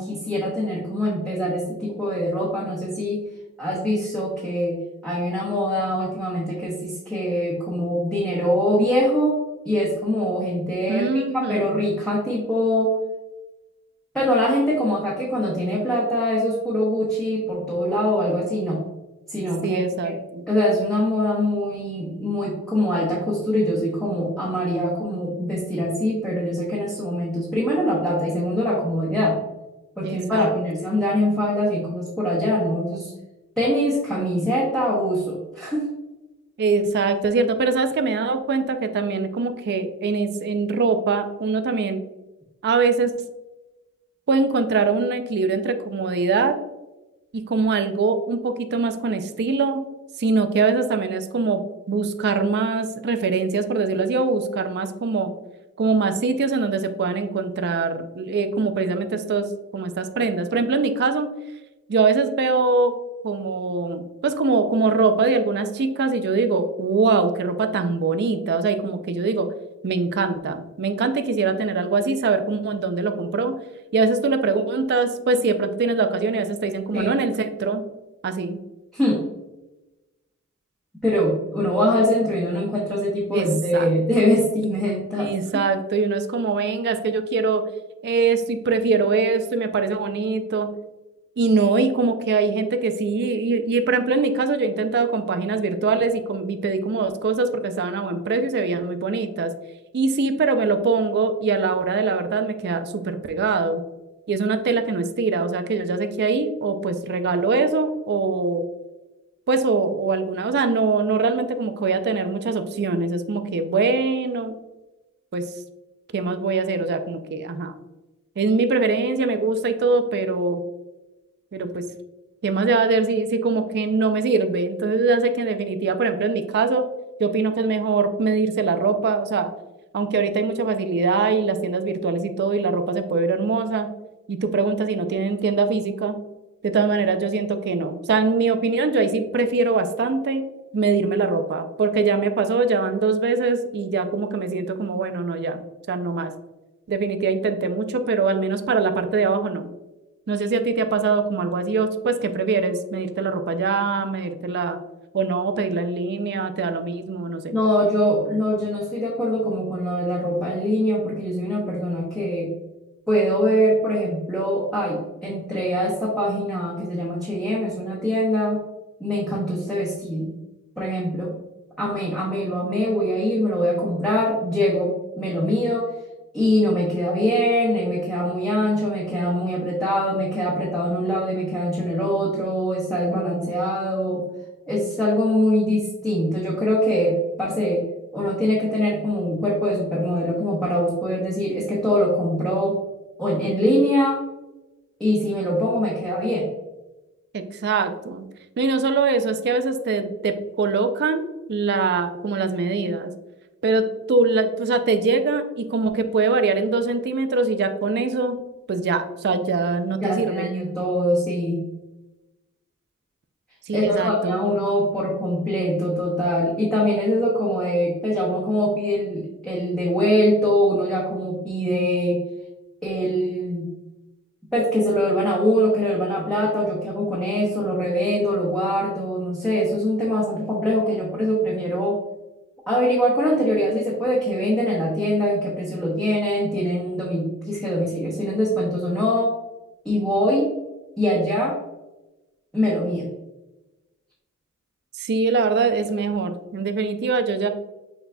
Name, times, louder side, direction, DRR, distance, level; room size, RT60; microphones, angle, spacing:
voice 1, 0.0-3.2 3.6-4.8 5.0-9.4 9.6-11.2 11.5-12.9 14.1-18.8 19.3-20.1 20.5-29.4 30.0-33.1 33.6-35.8 76.9-77.2 78.9-79.2 81.0-85.6 157.5-162.5 163.1-168.6 169.0-170.3 170.8-171.3 171.8-174.9 175.2-175.9 176.3-184.2 184.7-187.8 188.1-192.8 193.2-194.2 195.0-196.5 210.0-211.6 213.7-222.2 222.8-223.7 224.5-232.0 232.7-239.3 239.8-240.5 241.0-241.5 242.5-243.1, equal, ahead, -7 dB, 1.0 m, -23 dB
voice 2, 10.9-11.7 19.6-20.4 30.0-30.5 36.6-42.0 42.6-43.1 44.3-46.6 47.3-49.8 50.2-51.6 51.9-55.3 55.8-59.5 59.7-61.3 61.9-63.0 63.2-69.5 69.8-73.6 73.9-77.8 78.2-78.6 83.3-83.5 83.7-83.9 85.2-87.6 88.0-90.7 91.4-99.5 99.9-103.8 104.3-108.7 109.5-114.5 115.3-115.4 116.1-117.7 118.4-120.6 121.5-121.8 122.4-126.9 127.2-129.5 129.9-133.9 134.3-136.2 136.6-140.4 140.7-145.6 145.9-146.3 146.9-149.7 150.3-154.8 155.1-157.6 197.3-198.2 198.6-203.1 203.6-208.4 208.7-210.5 213.7-214.4 245.0-247.5, right 4 dB, 50° right, 9 dB, 0.4 m, -22 dB
6.0 x 3.9 x 2.2 m, 1.0 s
head